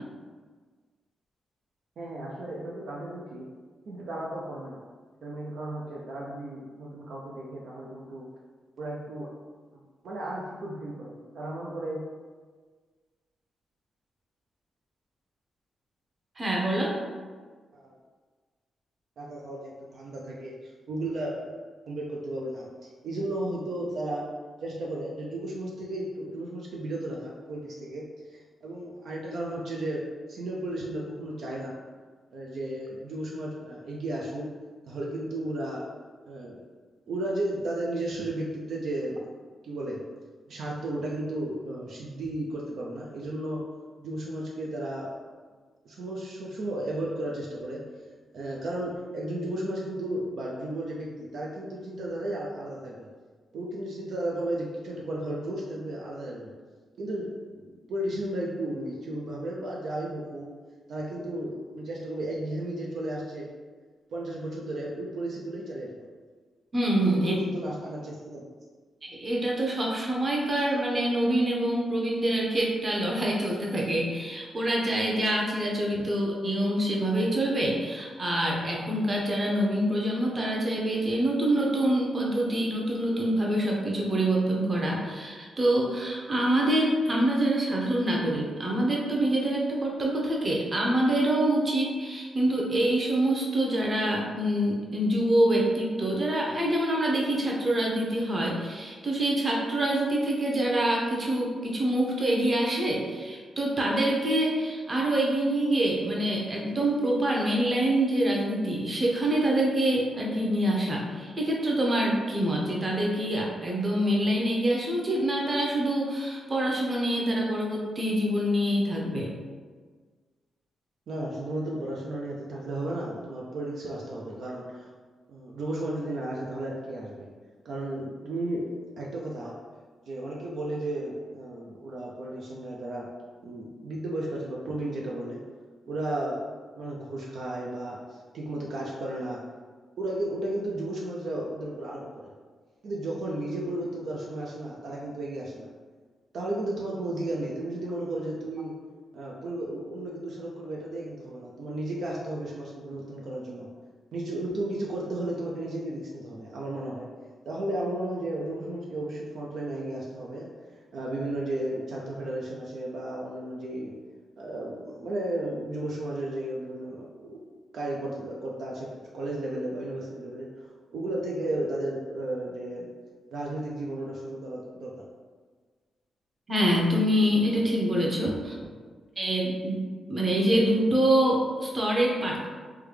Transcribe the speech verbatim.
হ্যাঁ হ্যাঁ, আসলে এটা তো তাদের উচিত, কিন্তু তারা তো করবে না। এটার মেইন কারণ হচ্ছে তারা যদি নতুন কাউকে দেখে তাহলে কিন্তু ওরা একটু মানে আনসিকিউর ফিল করে, তারা মনে করে। হ্যাঁ, বলো। আহ, টাকা খাওয়ার যে একটা ধান্দা থাকে, ওগুলা কমপ্লিট করতে পারবে না। এই জন্য হয়তো তারা চেষ্টা করে যে যুব সমাজ থেকে একটু যুব সমাজকে বিরত রাখা পলিটিক্স থেকে। এবং আরেকটা কারণ হচ্ছে যে সিনিয়র পলিটিশিয়ানরা কখনো চায় না আহ, যে যুব সমাজ আহ, এগিয়ে আসুক। তাহলে কিন্তু ওরা আহ, ওরা যে তাদের নিজস্ব যে ব্যক্তিত্বের যে কি বলে স্বার্থ, ওটা কিন্তু আহ, সিদ্ধি করতে পারবে না। এই জন্য যুব সমাজকে তারা সমস- সবসময় অ্যাভয়েড করার চেষ্টা করে। আহ, কারণ একজন যুব সমাজ কিন্তু বা যুব যে ব্যক্তি তার কিন্তু চিন্তাধারাই আ- আলাদা থাকবে। ও কিন্তু চিন্তাধারা করবে যে কিছু একটা করে ফেলার জোশ থাকবে আলাদা লেভেলের। কিন্তু পলিটিশিয়ানরা একটু মেচিউর ভাবে বা যাই হোক হোক, তারা কিন্তু চেষ্টা করবে একঘেয়েমি যে চলে আসছে পঞ্চাশ বছর ধরে ওই পলিসি গুলোই চালিয়ে যাবে, হুম হুম। নতুন পরিবর্তন আস- আনার চেষ্টা করবে না। এটা তো সব সময়কার মানে নবীন এবং প্রবীণদের আর কি একটা লড়াই চলতে থাকে। ওরা চায় যা চিরাচরিত নিয়ম সেভাবেই চলবে, আর এখনকার যারা নবীন প্রজন্ম তারা চাইবে যে নতুন নতুন পদ্ধতি, নতুন নতুন ভাবে সবকিছু পরিবর্তন করা। তো আমাদের, আমরা যারা সাধারণ নাগরিক, আমাদের তো নিজেদের একটা কর্তব্য থাকে, আমাদেরও উচিত কিন্তু এই সমস্ত যারা উম, যুব ব্যক্তিত্ব যারা এই যেমন আমরা দেখি ছাত্র রাজনীতি হয়, তো সেই ছাত্র রাজনীতি থেকে যারা কিছু কিছু মুখ তো এগিয়ে আসে, তো তাদেরকে আরো এগিয়ে নিয়ে গিয়ে মানে একদম প্রপার মেইন লাইন যে রাজনীতি সেখানে তাদেরকে আর কি নিয়ে আসা। এক্ষেত্রে তোমার কি মত, যে তাদের কি একদম মেইন লাইনে এগিয়ে আসা উচিত, না তারা শুধু পড়াশোনা নিয়ে তারা পরবর্তী জীবন নিয়েই থাকবে? না, শুধুমাত্র পড়াশোনা নিয়ে তো থাকলে হবে না, তোমার পলিটিক্সে আসতে হবে। কারণ উম, যুব সমাজ যদি না আসে তাহলে আর কে আসবে? কারণ তুমি একটা কথা, যে অনেকে বলে যে আহ, ওরা পলিটিশিয়ানরা যারা উম, বৃদ্ধ বয়স্ক আছে বা প্রবীণ যেটা বলে, ওরা মানে ঘুষ খায় বা ঠিক মতো কাজ করে না। ওরা কি- ওটা কিন্তু যুব সমাজরা ওদের উপর আরোপ করে। কিন্তু যখন নিজে পরিবর্তন করার সময় আসে না, তারা কিন্তু এগিয়ে আসে না। তাহলে কিন্তু তোমার কোনো অধিকার নেই। তুমি যদি মনে করো যে তুমি আহ, পরিব- অন্যকে দোষারোপ করবে, এটা দিয়ে কিন্তু হবে না। তোমার নিজেকে আসতে হবে সমাজকে পরিবর্তন করার জন্য। নিজ- নতুন কিছু করতে হলে তোমাকে নিজেকে রিস্ক নিতে হবে আমার মনে হয়। তাহলে আমার মনে হয় যে যুব সমাজকে অবশ্যই ফ্রন্ট লাইনে এগিয়ে আসতে হবে। আহ, বিভিন্ন যে ছাত্র ফেডারেশন আছে বা অন্যান্য যে আহ, মানে যুব সমাজের যে বিভিন্ন কার্যকর্তা কর্তা আছে কলেজ লেভেলে বা ইউনিভার্সিটি লেভেলের, ওগুলা থেকে তাদের আহ, যে রাজনৈতিক জীবন ওটা শুরু করা দরকার। হ্যাঁ, তুমি এটা ঠিক বলেছো। এ, মানে এই যে দুটো স্তরের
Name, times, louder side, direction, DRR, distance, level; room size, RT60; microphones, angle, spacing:
voice 1, 2.0-3.5 3.9-4.8 5.2-8.3 8.8-9.3 9.7-12.0 17.7-17.9 19.2-21.5 21.9-22.7 23.0-24.2 24.6-31.8 32.3-34.5 34.9-35.8 36.3-36.7 37.1-39.2 39.6-40.0 40.5-43.6 44.0-45.1 45.8-47.8 48.3-53.1 53.5-56.5 57.0-60.5 60.9-63.5 64.1-66.1 67.0-68.4 121.1-124.9 125.3-127.3 127.6-129.6 130.1-133.1 133.4-135.4 135.9-136.5 136.8-139.4 140.0-142.3 142.8-145.7 146.3-148.7 149.1-153.7 154.1-157.1 157.5-163.9 164.4-167.4 167.7-172.9 173.3-175.1, right 1 dB, 75° right, -3 dB, 0.4 m, -34 dB
voice 2, 16.4-17.0 66.7-67.3 69.0-119.3 176.5-178.5 179.2-182.5, right 1 dB, 35° right, -2 dB, 0.8 m, -26 dB
3.3 x 2.2 x 3.2 m, 1.5 s
cardioid pair, 70°, 0 cm